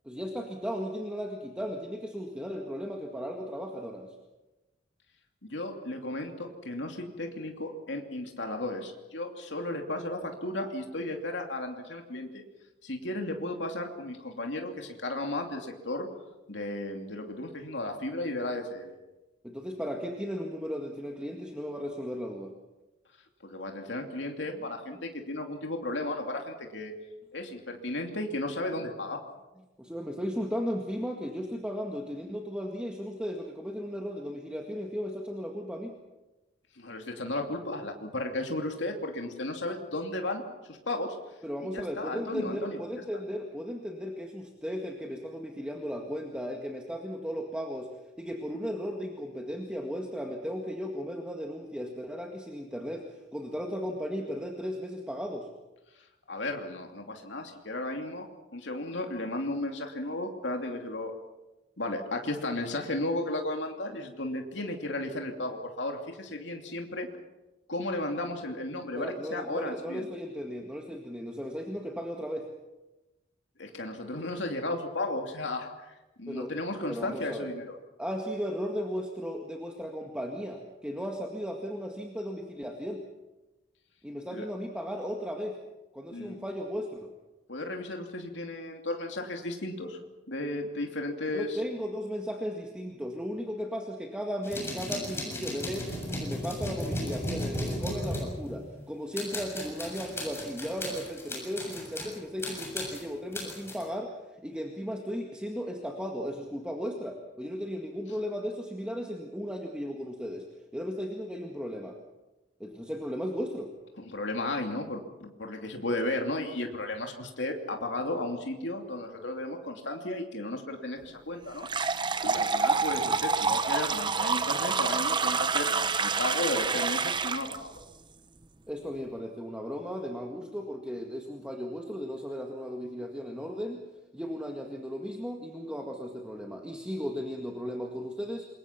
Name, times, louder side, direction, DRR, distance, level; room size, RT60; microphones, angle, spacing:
voice 1, 0.0-4.2 19.4-22.5 29.8-35.9 41.4-47.9 48.2-55.5 68.9-72.5 76.3-76.5 76.9-77.5 78.0-83.0 84.0-85.6 85.9-87.1 91.3-95.9 96.2-104.1 104.4-110.5 110.7-112.0 112.6-113.7 128.7-133.8 134.1-138.5, equal, 5° right, 1 dB, 1.9 m, -36 dB
voice 2, 5.4-12.4 12.8-16.1 16.5-18.9 23.4-26.9 27.3-29.2 36.8-40.4 40.7-41.2 41.7-42.8 48.5-48.6 56.3-61.1 61.8-67.1 67.7-70.1 73.6-77.7 84.3-84.5 86.1-86.4 87.5-90.0 90.3-91.6 114.0-121.7 122.2-127.7, left 2 dB, 75° left, 3 dB, 2.8 m, -34 dB
sound 1, 94.4-98.8 99.1-102.1 102.4-103.8, left 1 dB, 15° left, 7.4 m, -35 dB
sound 2, 121.6-127.6, right 4 dB, 25° right, 0.7 m, -27 dB
27.5 x 22.5 x 5.9 m, 1.1 s
head